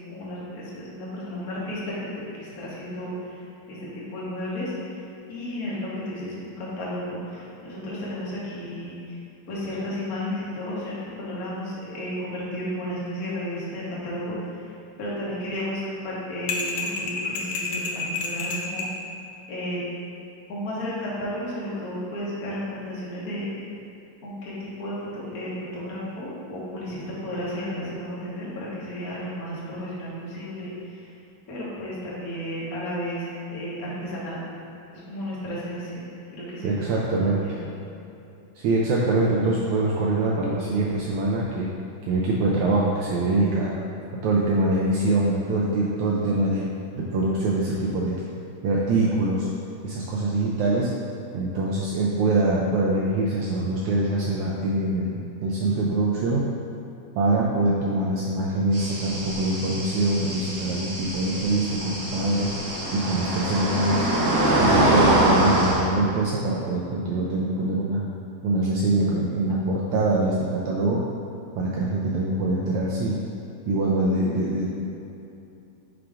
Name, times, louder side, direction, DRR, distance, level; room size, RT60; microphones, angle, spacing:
voice 1, 0.1-9.2 9.5-14.7 15.0-18.8 19.5-19.8 20.5-23.5 24.2-31.1 31.5-34.4 34.9-36.0 36.3-36.7 37.2-37.6, equal, 60° left, -8 dB, 0.9 m, -33 dB
sound 1, 16.5-18.9, left 3 dB, 85° left, 1.5 m, -29 dB
voice 2, 36.6-37.6 38.5-41.7 42.0-43.7 44.2-46.7 47.0-48.2 48.6-49.5 49.8-50.9 51.3-56.5 57.1-62.5 62.9-64.1 64.6-68.0 68.4-71.1 71.5-73.2 73.7-74.8, right 2 dB, 80° right, -5 dB, 1.8 m, -24 dB
sound 2, 58.7-65.7, right 1 dB, 65° right, 1.1 m, -24 dB
6.0 x 4.8 x 3.6 m, 2.7 s
omnidirectional pair, 3.7 m